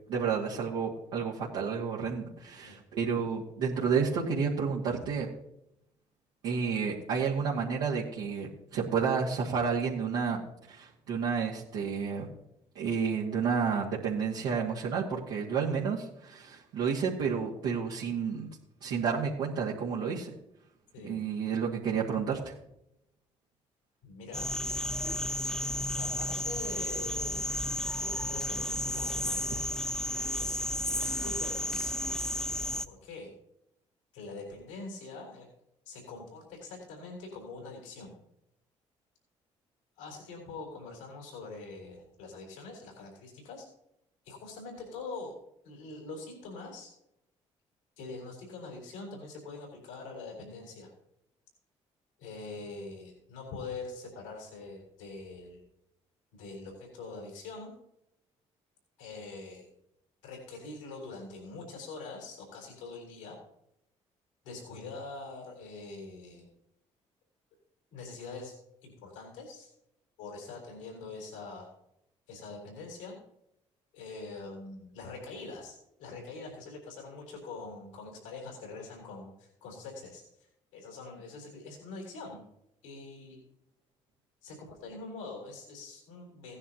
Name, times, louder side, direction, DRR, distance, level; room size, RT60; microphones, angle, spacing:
voice 1, 0.1-5.3 6.4-12.3 12.8-18.5 18.8-20.3 21.0-22.5, right 6 dB, 75° right, -5 dB, 1.7 m, -31 dB
voice 2, 24.0-24.5 25.9-27.4 28.0-29.5 30.3-30.6 31.0-32.0 32.9-33.3 34.1-35.5 35.9-38.1 40.0-43.7 44.2-45.4 45.6-46.9 48.0-50.9 52.2-55.6 56.4-57.7 59.0-59.7 60.2-63.4 64.4-66.5 67.9-68.5 68.8-69.7 70.2-71.7 72.3-73.2 73.9-80.2 80.7-82.4 82.8-83.4 84.4-86.6, left 3 dB, 85° left, -1 dB, 3.9 m, -44 dB
sound 1, 24.3-32.9, equal, 5° left, 1.0 m, -33 dB
16.5 x 9.8 x 2.9 m, 0.81 s
hypercardioid pair, 50°, 15 cm